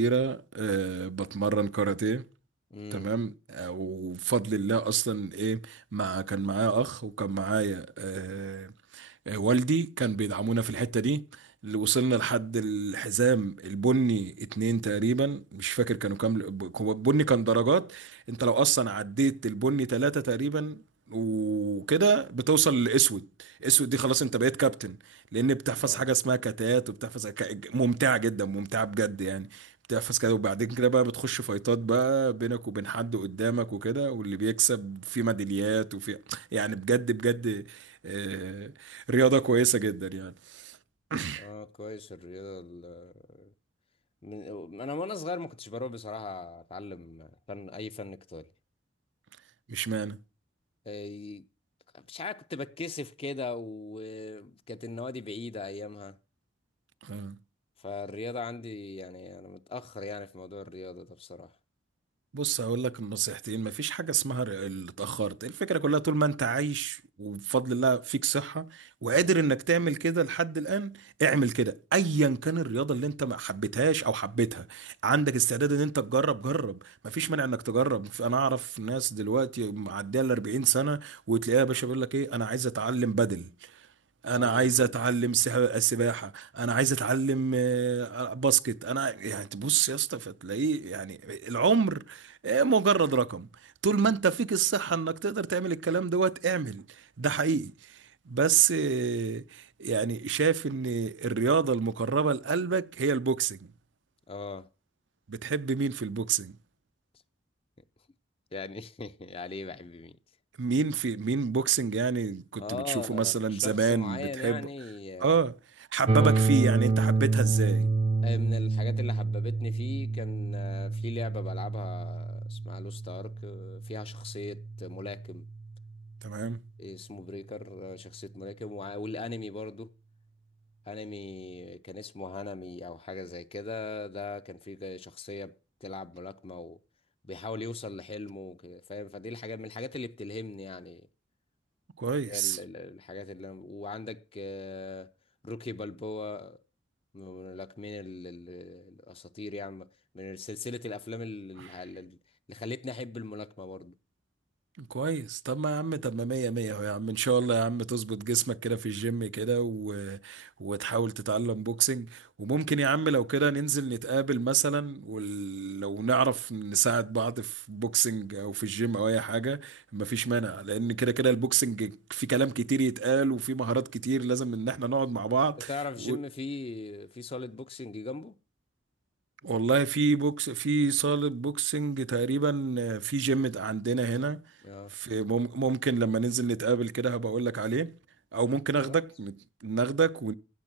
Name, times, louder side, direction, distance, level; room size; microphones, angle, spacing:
voice 1, 0.0-2.2 2.9-20.8 21.1-40.8 41.1-41.5 49.7-50.2 57.0-57.4 62.3-83.5 84.2-93.5 93.8-96.8 97.2-97.7 98.3-103.7 105.3-106.6 110.6-114.6 115.2-115.5 115.9-117.9 126.2-126.6 142.0-142.6 154.8-175.7 176.0-176.2 179.4-184.4 184.9-187.9 188.3-190.3, right 5 dB, 85° right, 0.6 m, -27 dB
voice 2, 2.7-3.1 25.8-26.1 41.3-43.5 44.2-48.5 50.9-51.5 51.9-56.2 57.8-61.5 69.1-69.3 84.3-85.0 104.3-104.7 108.5-110.2 112.6-115.4 116.2-116.3 117.2-117.4 118.2-125.4 126.8-129.9 130.9-135.5 135.8-136.8 137.2-141.0 142.3-145.1 145.4-146.6 147.1-149.9 150.1-152.2 152.5-153.9 175.1-175.2 175.7-178.4 184.6-184.9 188.8-189.1, left 3 dB, 30° left, 0.6 m, -39 dB
Clean A str pick, 116.1-126.0, right 3 dB, 35° right, 0.5 m, -28 dB
15.5 x 6.4 x 6.1 m
head